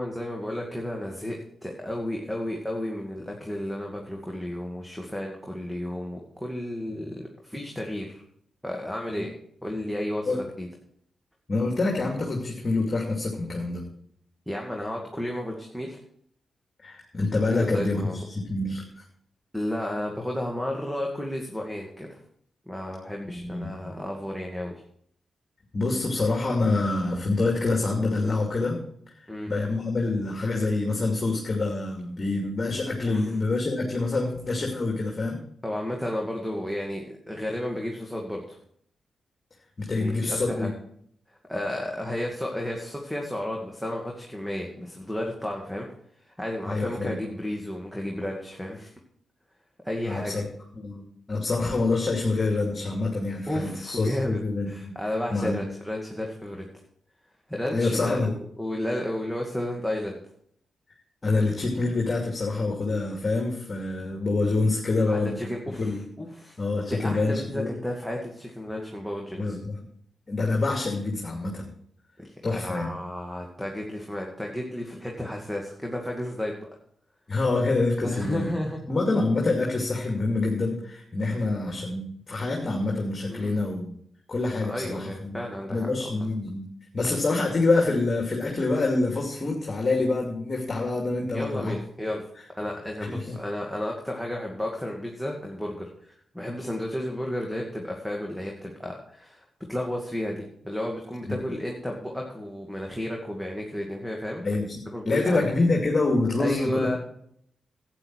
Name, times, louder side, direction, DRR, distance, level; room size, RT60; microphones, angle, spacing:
voice 1, 0.0-8.2 8.6-9.3 9.6-10.7 14.5-16.0 17.5-18.2 19.5-22.2 22.7-24.8 29.3-29.5 33.0-33.3 35.6-38.6 39.9-40.7 41.3-45.9 46.2-48.9 49.8-50.4 53.5-56.6 57.5-60.2 65.0-66.6 66.9-69.6 72.2-76.7 78.0-78.8 83.3-83.5 84.7-86.3 91.3-92.2 92.6-104.4 104.9-105.4 106.4-107.0, left 1 dB, ahead, 1 dB, 2.1 m, -32 dB
voice 2, 11.5-13.8 16.8-19.0 23.3-23.8 25.7-28.8 29.2-35.4 39.8-40.7 46.6-47.2 50.1-50.5 50.7-54.9 55.3-55.6 57.7-58.3 61.2-65.4 65.8-66.0 66.6-67.8 69.3-69.8 70.3-71.7 72.4-72.9 77.3-78.5 78.8-83.9 84.3-86.7 86.9-91.8 93.0-93.4 101.3-101.5 104.4-104.7 105.1-107.0, left 3 dB, 40° left, -1 dB, 2.5 m, -26 dB
11.5 x 9.2 x 4.7 m, 0.67 s
supercardioid pair, 55°, 0 cm